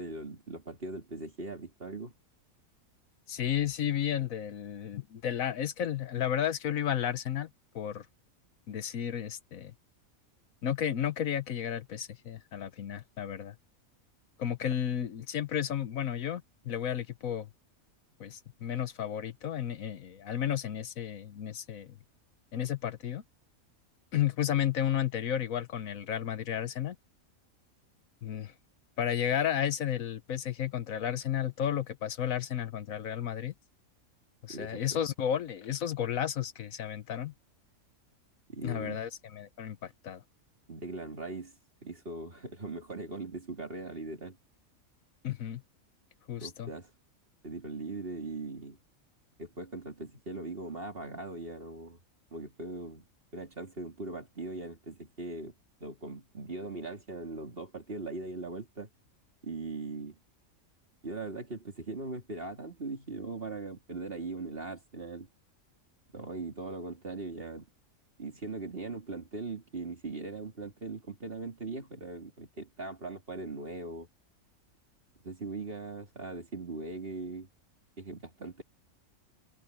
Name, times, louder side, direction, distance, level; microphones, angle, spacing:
voice 1, 0.0-2.1 34.5-34.8 38.5-39.0 40.7-41.5 41.8-44.4 46.4-46.9 47.4-48.8 49.4-52.0 52.3-53.1 53.3-55.5 55.8-58.9 59.4-60.2 61.0-65.3 66.1-67.7 68.2-74.1 75.2-77.5 78.0-78.6, right 3 dB, 40° right, 3.7 m, -40 dB
voice 2, 3.3-7.5 7.7-8.1 8.7-9.7 10.6-13.6 14.4-17.5 18.2-22.0 22.5-23.2 24.1-27.0 28.2-28.5 29.0-33.5 34.4-37.3 38.6-40.2 45.2-45.6 46.3-46.7, left 9 dB, 75° left, 1.4 m, -32 dB
omnidirectional pair, 1.5 m